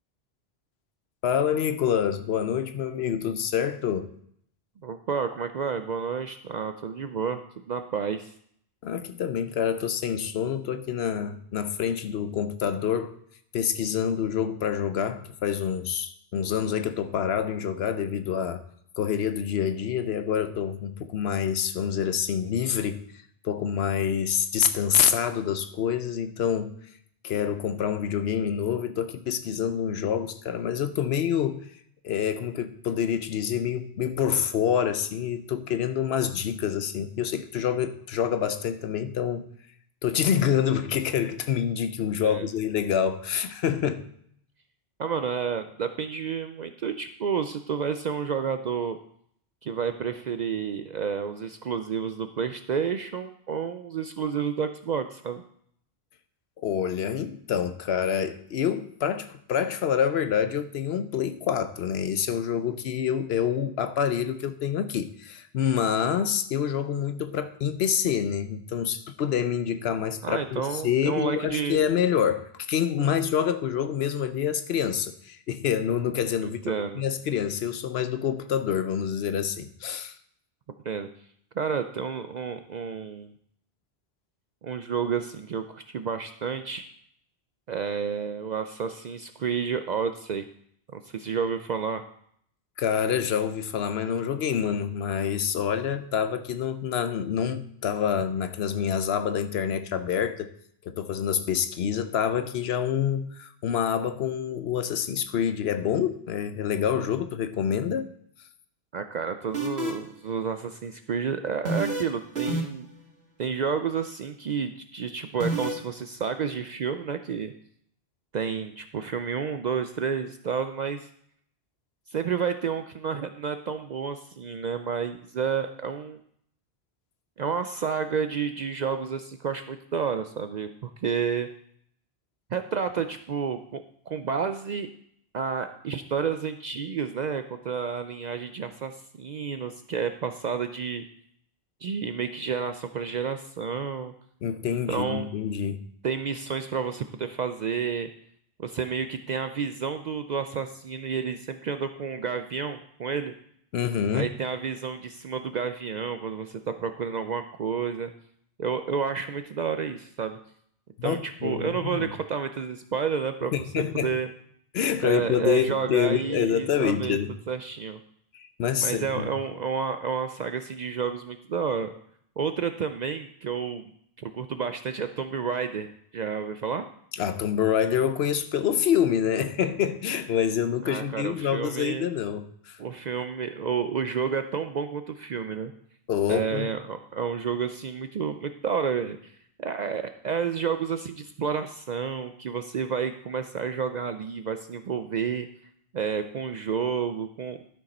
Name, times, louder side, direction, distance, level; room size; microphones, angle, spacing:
voice 1, 1.2-4.1 8.8-13.1 13.5-18.6 19.0-23.0 23.4-26.7 27.2-31.7 32.0-39.5 40.0-44.0 56.6-80.2 92.8-100.5 100.8-108.1 144.4-145.8 153.7-154.3 161.0-162.1 163.5-164.2 164.7-167.4 168.3-169.3 177.1-182.8 186.1-186.7, left 8 dB, 80° left, 0.9 m, -27 dB
voice 2, 4.8-7.4 7.7-8.3 42.2-42.5 45.0-49.0 49.6-55.4 70.2-71.8 76.4-77.0 80.9-81.1 81.6-83.3 84.6-86.9 87.7-90.4 90.9-92.0 108.9-112.9 113.4-117.5 118.3-121.1 122.1-126.2 127.4-131.5 132.5-134.9 135.3-141.0 141.8-144.1 144.9-145.3 146.0-148.1 148.6-153.3 154.1-158.1 158.6-160.4 161.0-164.3 165.0-167.2 167.5-168.0 168.8-171.9 172.4-173.8 174.2-176.9 180.8-182.0 182.8-185.7 186.3-189.3 189.6-195.5 195.9-197.6, right 6 dB, 55° right, 0.5 m, -30 dB
sound 1, 109.5-110.1 111.7-112.0 112.4-112.9 115.4-115.7, right 2 dB, 85° right, 2.0 m, -28 dB
12.0 x 6.6 x 4.2 m
omnidirectional pair, 1.1 m